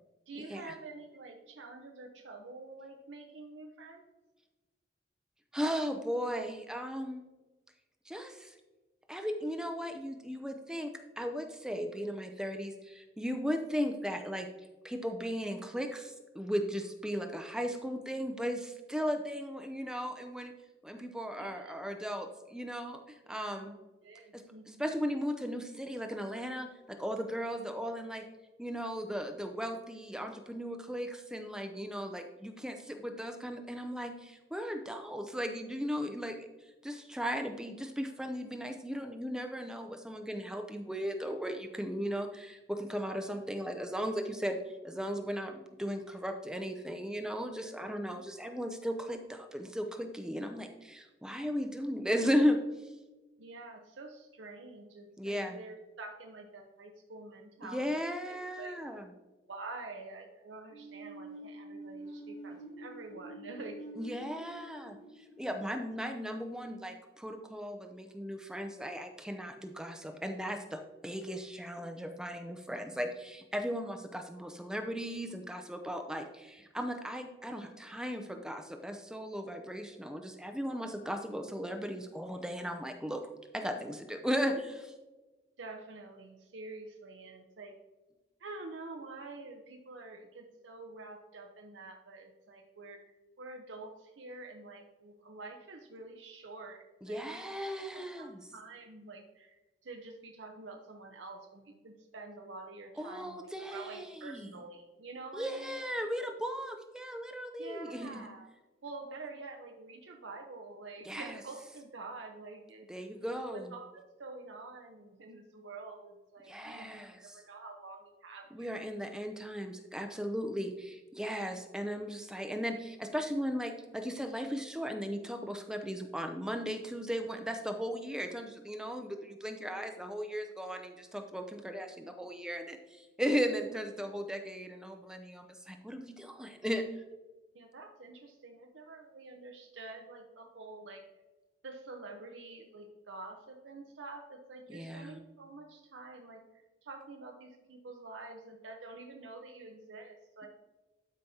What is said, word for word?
Do you Yeah. have any, like, challenges or trouble, like, making new friends? Oh boy. Um, just every you know what? You you would think I would say being in my thirties, you would think that like people being in cliques would just be like a high school thing, but it's still a thing when you know, and when when people are, are adults, you know. Um esp- especially when you move to a new city like in Atlanta, like all the girls, they're all in like, you know, the the wealthy entrepreneur cliques and like, you know, like you can't sit with us kind of and I'm like, we're adults. Like you do you know like just try to be just be friendly, be nice. You don't you never know what someone can help you with or what you can, you know, what can come out of something. Like as long as like you said, as long as we're not doing corrupt anything, you know, just I don't know, just everyone's still clicked up and still clicky. And I'm like, why are we doing this? Yeah, it's so strange. It's like Yeah. they're stuck in, like, that high school mentality, and it's like, Yeah. why? I I don't understand, why can't everybody just be friends with everyone? Like Yeah. Yeah, my my number one, like, protocol with making new friends, I I cannot do gossip, and that's the biggest challenge of finding new friends, like, everyone wants to gossip about celebrities and gossip about, like I'm like, "I I don't have time for gossip, that's so low vibrational." Just everyone wants to gossip about celebrities all day, and I'm like, "Look, I got things to do." definitely, seriously, and it's like, I don't know why people are get so wrapped up in that, but it's like we're we're adults here and like l- life is really short. Like you don't have Yes. time like to just be talking about someone else when you could spend a lot of your time All like growing day. personally. You know what I mean? Yeah, read a book, yeah, literally. Yeah. Well, better yet, like read your Bible, like go Yes. to God. Like it's There you with go. all that's going on in this world, it's like, man, you never Yes. know how long you have We are here. in the end times. Absolutely. Yes. And I'm just like, and then especially when like like you said, life is short. And then you talk about celebrities on Monday, Tuesday, Wed- that's the whole year. It turns- You know, but you blink your eyes, the whole year is gone, and you just talked about Kim Kardashian the whole year, and then and then it turns into a whole decade and a whole millennium. It's like, what are we doing? Yeah, that's interesting. I've never really understood like the whole like the celebrity like gossip and stuff. It's like you're Yeah. spending so much time like talking about these people's lives that, that don't even know that you exist. Like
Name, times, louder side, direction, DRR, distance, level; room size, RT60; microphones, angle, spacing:
voice 1, 0.3-4.0 21.4-22.1 23.2-23.7 24.0-24.8 48.1-48.2 53.4-58.8 59.5-63.8 64.1-64.2 85.6-87.8 88.4-97.4 97.9-105.8 107.6-108.5 108.8-112.9 113.5-118.9 137.5-141.0 141.6-150.5, right 3 dB, 85° right, 2 dB, 0.8 m, -48 dB
voice 2, 5.5-7.2 8.1-8.6 9.1-14.5 14.8-20.5 20.8-23.7 24.3-28.2 28.6-36.5 36.8-52.9 55.2-55.6 57.6-59.1 64.0-83.2 83.5-84.9 97.0-98.4 103.0-104.5 105.3-108.3 111.0-111.4 112.9-113.7 116.5-117.4 118.5-136.8 144.7-145.2, equal, 5° right, 5 dB, 0.5 m, -36 dB
sound 1, 60.7-66.4, right 2 dB, 40° left, 2.0 m, -47 dB
12.5 x 5.0 x 2.8 m, 1.2 s
head